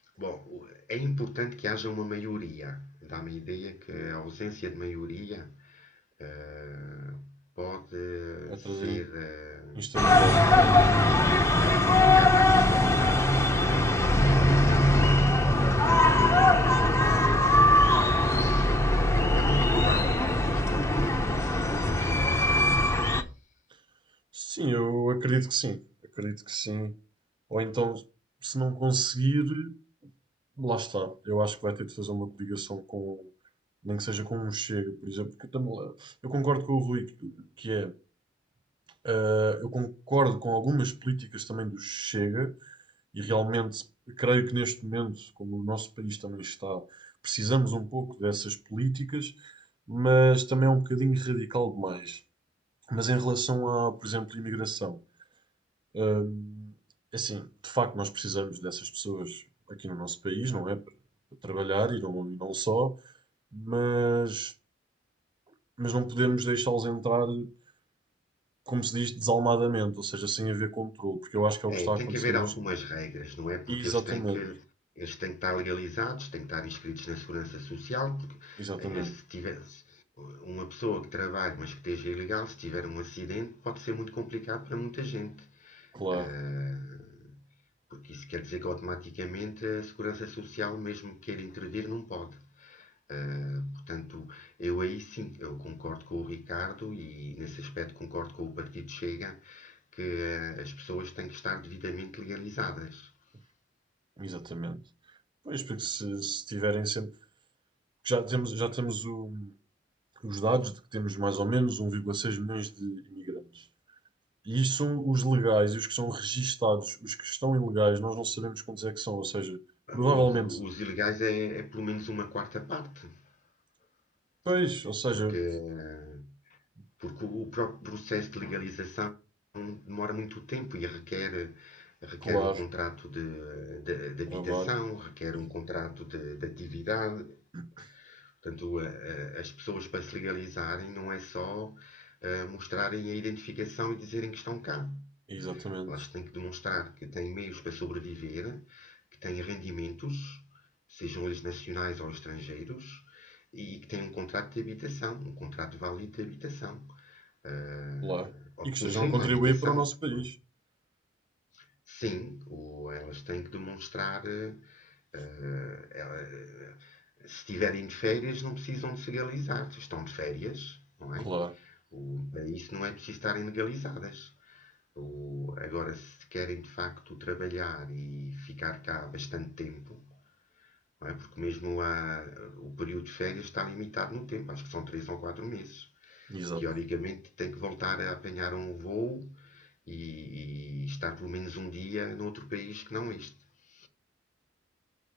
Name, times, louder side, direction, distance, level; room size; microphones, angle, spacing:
voice 1, 0.2-10.0 11.6-16.0 17.5-22.9 71.7-74.6 75.0-87.4 87.9-103.1 119.9-123.2 125.1-126.4 127.0-129.1 129.5-137.4 137.8-145.1 145.4-150.4 150.9-160.2 161.5-171.3 171.7-180.2 180.6-180.7 181.0-193.3 193.7-193.9, left 2 dB, 45° left, 1.0 m, -37 dB
voice 2, 8.5-9.0 9.8-10.5 24.3-25.8 26.2-26.9 27.5-28.0 28.4-29.8 30.6-33.3 33.8-37.9 39.0-42.8 43.1-52.2 52.9-55.0 55.9-56.7 57.1-60.8 61.4-62.9 63.5-64.5 65.8-67.5 68.7-72.0 72.3-72.5 73.7-74.5 78.6-79.1 85.9-86.3 104.2-104.8 105.5-107.2 108.0-109.5 110.2-113.6 114.5-119.6 119.9-120.6 124.5-125.4 132.2-132.6 134.3-134.7 137.5-137.9 145.3-146.0 158.0-158.3 158.6-160.4 171.2-171.5 186.3-186.6, right 2 dB, 25° right, 0.5 m, -29 dB
sound 1, 9.9-23.2, left 1 dB, 15° left, 0.7 m, -22 dB
6.7 x 4.7 x 6.3 m
head